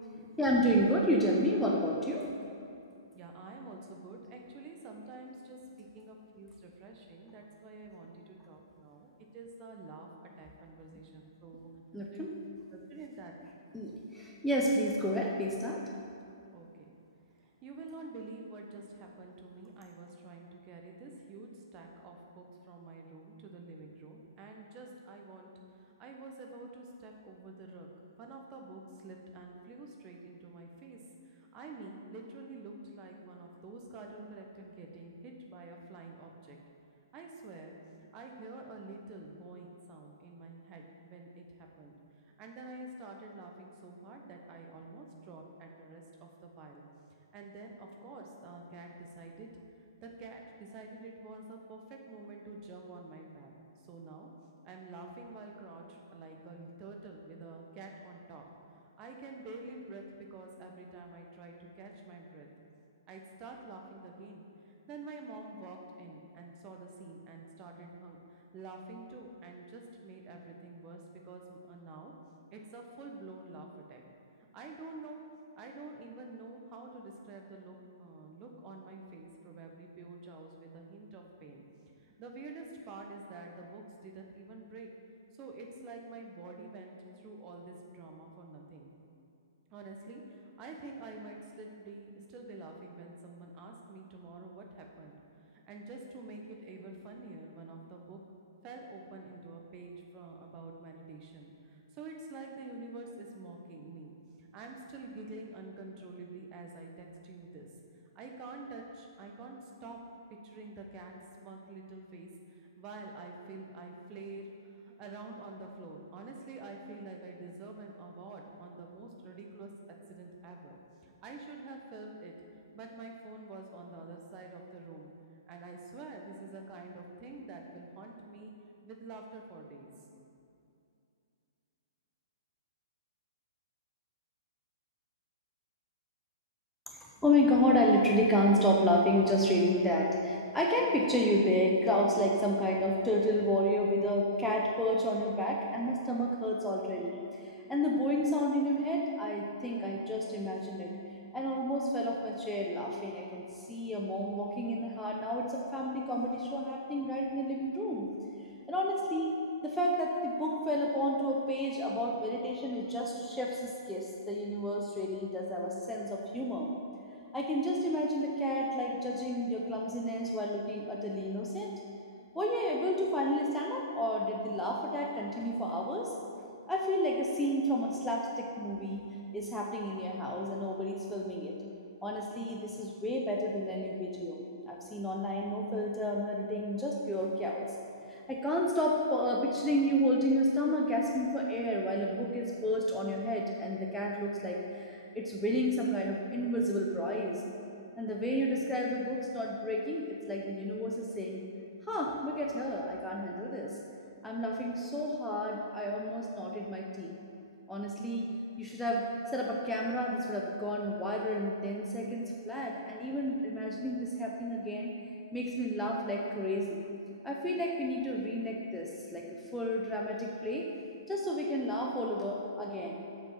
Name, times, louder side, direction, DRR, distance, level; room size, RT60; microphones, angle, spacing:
voice 1, 0.4-2.3 11.9-12.3 13.7-15.8 136.9-150.9 151.3-153.4 153.7-158.1 158.7-159.3 159.6-166.7 167.3-171.7 172.3-176.1 176.7-179.1 179.3-181.5 182.0-187.7 188.1-197.4 198.0-201.4 201.9-203.7 204.2-207.1 207.7-208.3 208.6-209.1 209.3-214.9 215.3-216.8 217.2-219.2 219.5-220.7 221.1-223.0, equal, 5° left, -4 dB, 0.8 m, -31 dB
voice 2, 3.1-11.7 12.1-12.2 12.7-13.3 16.5-16.9 17.4-25.5 25.8-27.9 28.2-31.0 31.3-36.6 37.1-37.7 38.1-41.9 42.4-46.8 47.3-49.5 50.0-53.5 53.9-54.3 54.6-58.5 59.0-62.5 63.1-72.1 72.5-74.0 74.5-75.2 75.6-81.6 82.0-84.9 85.4-88.9 89.7-95.2 95.7-98.2 98.6-104.1 104.5-107.7 108.1-110.0 110.3-111.1 111.4-112.3 112.8-122.3 122.7-125.1 125.5-128.5 128.8-129.9, right 3 dB, 30° right, 1 dB, 1.0 m, -48 dB
7.3 x 5.2 x 5.8 m, 2.6 s
hypercardioid pair, 135°, 2 cm